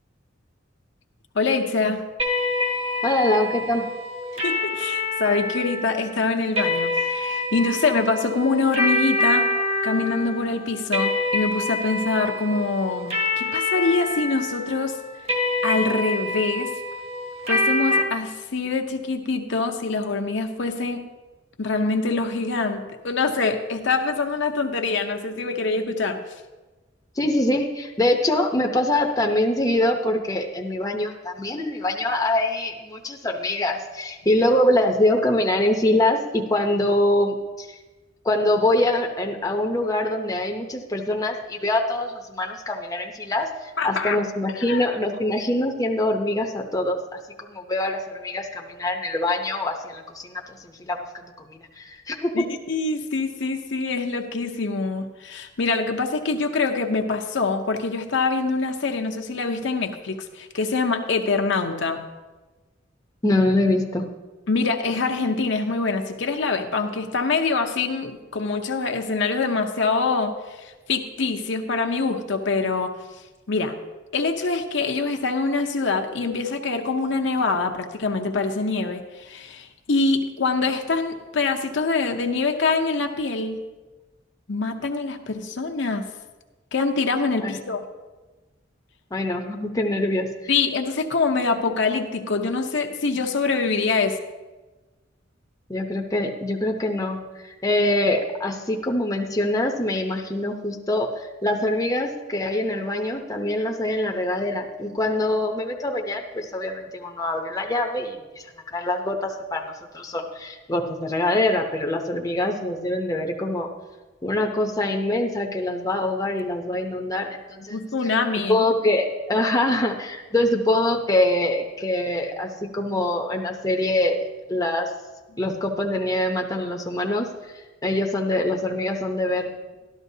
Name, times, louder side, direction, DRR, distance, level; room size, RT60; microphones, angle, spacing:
voice 1, 1.3-2.0 4.3-9.5 9.8-15.0 15.6-16.7 17.5-21.0 21.6-26.2 43.8-44.2 44.5-44.8 52.3-62.0 64.5-72.9 73.5-73.8 74.1-83.6 84.5-86.1 86.7-87.8 90.5-94.2 117.7-118.6, left 4 dB, 65° left, 4 dB, 0.7 m, -24 dB
sound 1, 2.2-18.0, left 2 dB, 30° right, 1.2 m, -26 dB
voice 2, 3.0-3.9 27.2-37.7 38.2-43.5 43.8-47.0 47.4-52.5 63.2-64.0 87.4-87.6 89.1-90.5 95.7-108.2 108.7-113.7 114.2-117.8 118.5-124.2 124.5-124.9 125.4-127.3 127.8-129.5, left 1 dB, 20° left, 2 dB, 0.7 m, -24 dB
12.5 x 12.0 x 2.7 m, 1.2 s
head